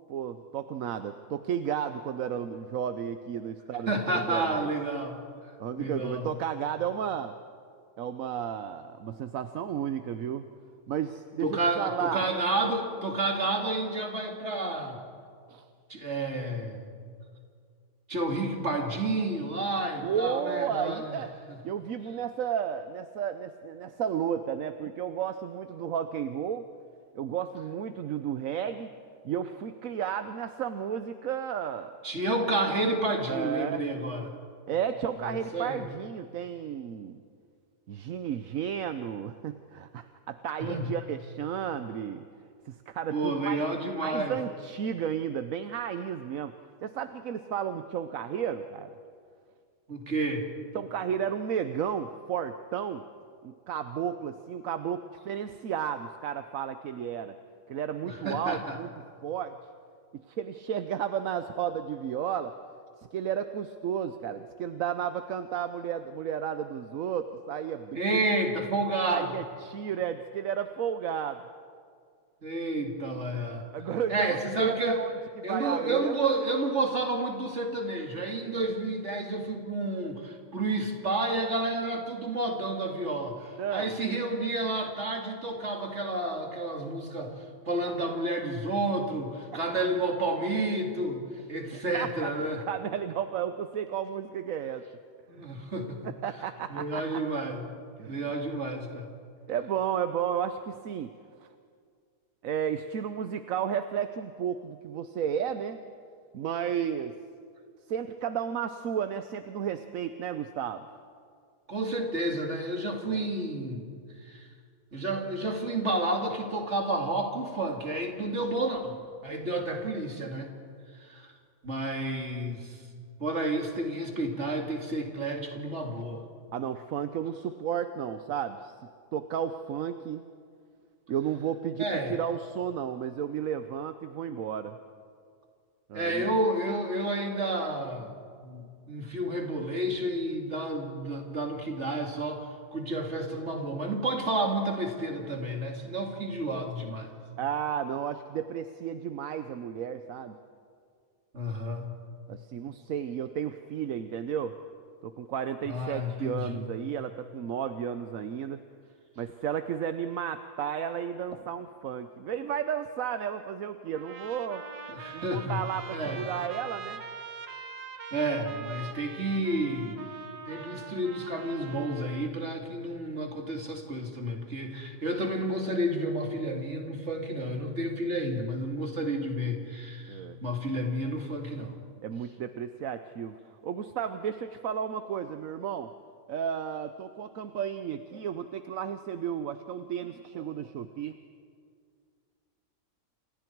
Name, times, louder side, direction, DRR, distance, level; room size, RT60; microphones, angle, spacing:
voice 1, 0.1-4.7 5.6-7.3 8.0-10.5 10.9-12.3 15.5-15.6 20.0-21.3 21.6-26.7 27.1-28.9 29.2-31.9 33.3-33.9 34.7-37.2 37.9-42.2 42.7-43.6 44.0-46.5 46.8-48.9 50.7-53.0 53.4-57.3 57.7-58.9 59.2-59.5 60.3-62.5 63.1-68.2 69.1-71.4 73.7-75.1 75.5-76.3 83.6-83.9 89.5-90.1 91.7-94.8 95.4-95.5 96.0-97.2 98.0-98.2 99.5-101.1 102.4-105.8 106.3-107.2 107.9-110.9 113.1-113.3 126.5-128.7 129.1-130.2 131.1-134.8 135.9-136.3 147.4-150.4 152.3-154.5 155.0-158.6 159.2-164.6 165.1-167.0 180.1-180.4 182.0-183.4 183.6-185.9 186.3-191.2, right 9 dB, 60° right, 9 dB, 1.1 m, -33 dB
voice 2, 3.9-5.2 5.7-6.3 11.4-15.0 15.9-16.8 18.1-21.2 21.5-21.6 32.0-34.3 35.3-35.8 40.6-40.9 43.1-44.4 49.9-50.5 58.0-58.8 67.9-69.4 72.4-73.7 74.1-75.0 75.4-87.3 87.7-92.6 95.3-96.1 96.7-97.7 98.0-99.1 111.7-113.9 114.2-114.5 114.9-119.0 119.2-120.5 121.0-121.3 121.6-122.8 123.2-126.2 131.8-132.2 135.9-138.1 138.4-147.1 151.3-151.9 155.6-156.6 164.9-165.6 165.9-166.2 168.1-170.0 170.5-181.7 190.3-190.4, right 2 dB, 45° right, 2 dB, 2.9 m, -30 dB
sound 1, 163.9-172.3, right 6 dB, 75° right, 1.8 m, -43 dB
29.0 x 27.5 x 4.6 m, 2.1 s
omnidirectional pair, 1.7 m